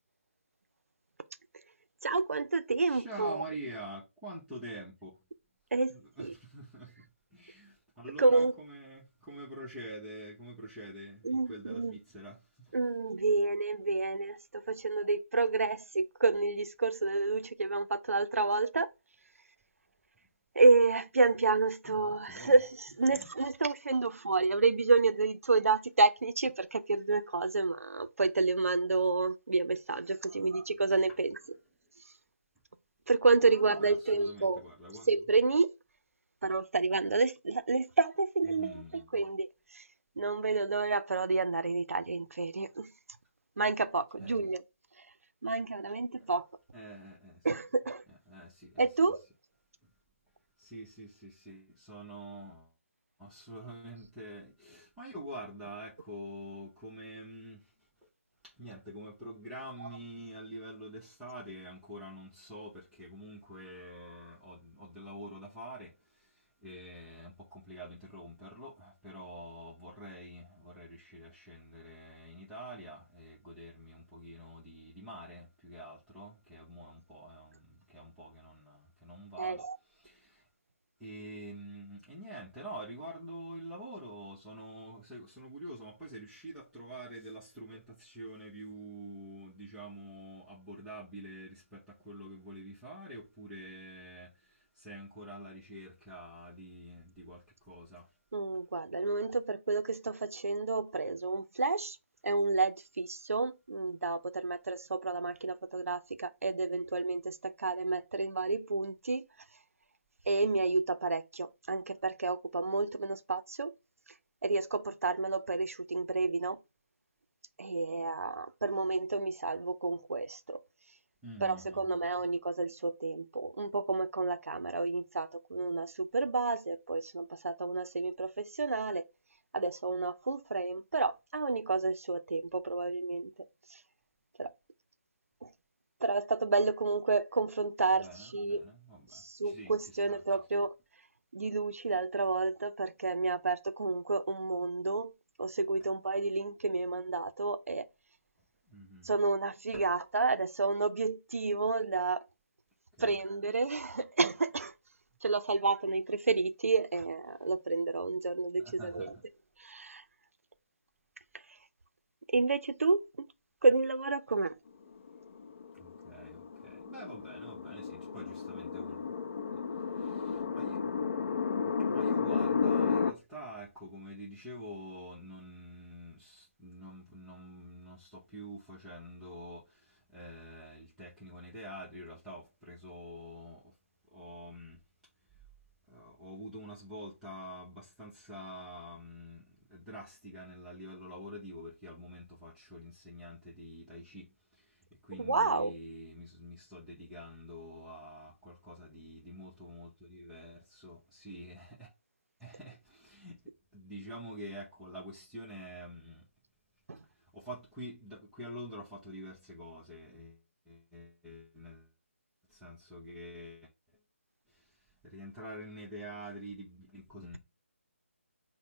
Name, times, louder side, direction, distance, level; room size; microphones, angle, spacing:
voice 1, 2.0-3.4 5.7-5.9 6.2-6.3 8.2-8.5 11.2-11.9 12.7-18.9 20.6-31.4 33.1-34.6 35.1-35.7 36.4-39.5 39.7-39.8 40.2-42.9 43.6-44.6 45.4-46.4 47.4-48.0 48.8-49.2 79.4-79.8 98.3-102.0 102.2-109.2 110.3-113.7 114.4-116.6 117.6-120.6 121.4-129.0 129.5-133.3 134.4-134.5 135.4-135.5 136.0-138.6 139.1-140.7 141.3-145.1 145.4-147.9 149.0-152.2 153.0-154.7 155.2-159.1 159.6-160.0 162.3-163.3 163.6-164.5 195.2-195.7 206.9-207.0, right 3 dB, 85° right, 0.4 m, -29 dB
voice 2, 2.9-5.2 5.9-12.8 21.8-22.6 23.1-23.3 30.2-30.6 33.4-35.2 38.5-39.2 44.2-44.4 46.2-46.3 46.7-47.5 48.1-48.9 49.8-49.9 50.6-52.7 53.2-57.9 58.4-80.5 81.0-98.1 121.2-122.3 137.9-140.2 148.6-149.1 149.7-149.9 152.9-153.2 158.6-159.2 165.7-169.1 169.5-170.8 171.8-183.7 184.1-184.8 185.9-201.9 202.4-206.3 207.1-211.9 212.5-213.7 214.5-217.4, equal, 5° right, 0.7 m, -47 dB
sound 1, 165.1-173.1, left 5 dB, 55° left, 0.5 m, -32 dB
4.1 x 2.0 x 4.5 m
figure-of-eight pair, 155°, 7 cm